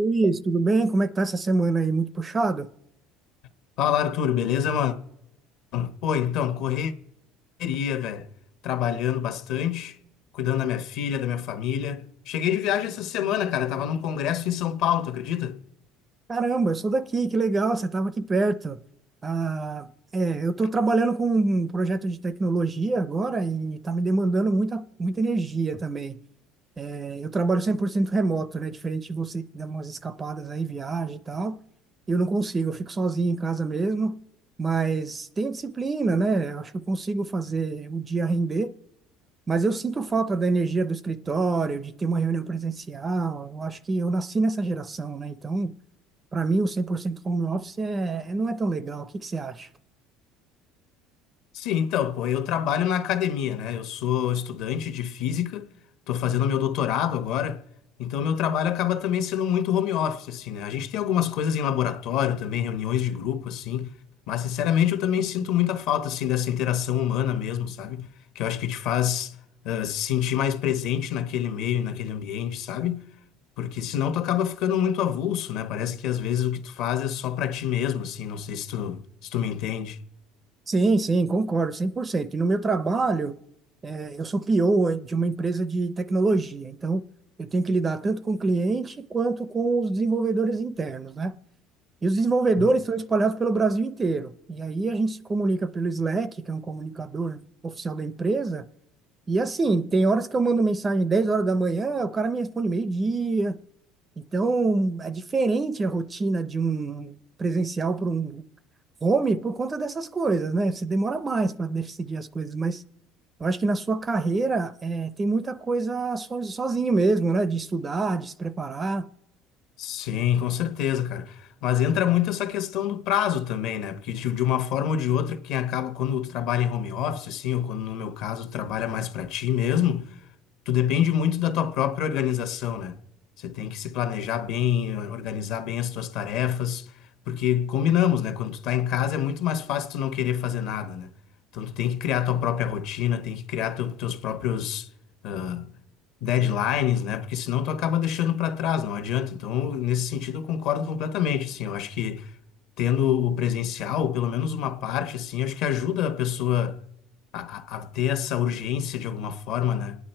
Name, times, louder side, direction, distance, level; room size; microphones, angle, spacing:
voice 1, 0.0-2.7 16.3-18.8 19.2-19.9 20.1-26.2 26.8-31.6 32.1-34.2 34.6-38.7 39.5-45.7 46.3-49.7 80.7-83.4 83.8-87.0 87.4-91.3 92.0-98.6 99.3-103.6 104.3-108.4 109.0-112.8 113.4-119.1, right 3 dB, 20° right, 0.4 m, -25 dB
voice 2, 3.8-5.0 5.7-6.9 7.6-8.3 8.6-10.0 10.3-15.6 51.5-55.6 56.1-57.6 58.0-63.9 64.3-68.1 68.3-69.4 69.6-73.0 73.6-80.0 92.6-92.7 119.8-130.1 130.7-133.0 133.4-136.9 137.3-141.1 141.5-144.9 145.2-145.7 146.2-152.3 152.8-156.8 157.3-160.0, left 9 dB, 65° left, 1.0 m, -26 dB
26.5 x 9.4 x 4.4 m
cardioid pair, 150°, 0 cm